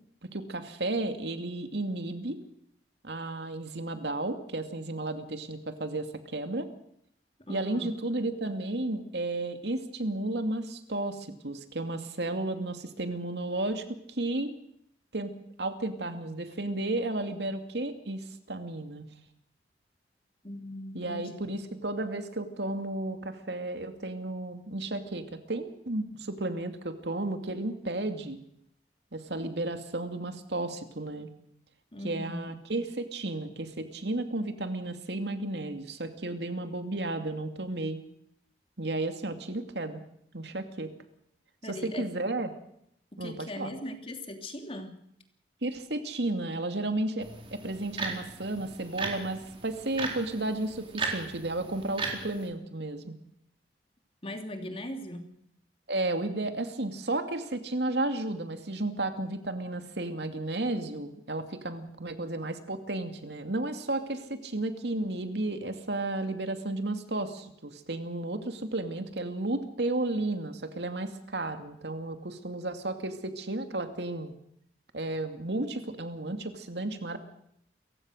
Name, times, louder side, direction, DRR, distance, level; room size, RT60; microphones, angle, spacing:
voice 1, 0.2-2.4 3.0-6.7 7.5-14.6 15.1-19.0 20.9-28.4 29.1-31.3 32.0-38.0 38.8-40.0 40.3-40.9 41.7-42.5 43.2-43.7 45.6-53.1 55.9-74.3 74.9-77.2, right 2 dB, 70° right, 7 dB, 2.5 m, -33 dB
voice 2, 7.5-7.9 20.4-21.3 31.9-32.5 41.6-42.1 43.2-45.0 48.5-48.6 54.2-55.3, left 1 dB, 35° left, 6 dB, 3.0 m, -39 dB
sound 1, 47.2-52.5, right 4 dB, 30° right, 4.3 m, -37 dB
29.5 x 16.0 x 6.5 m, 0.72 s
head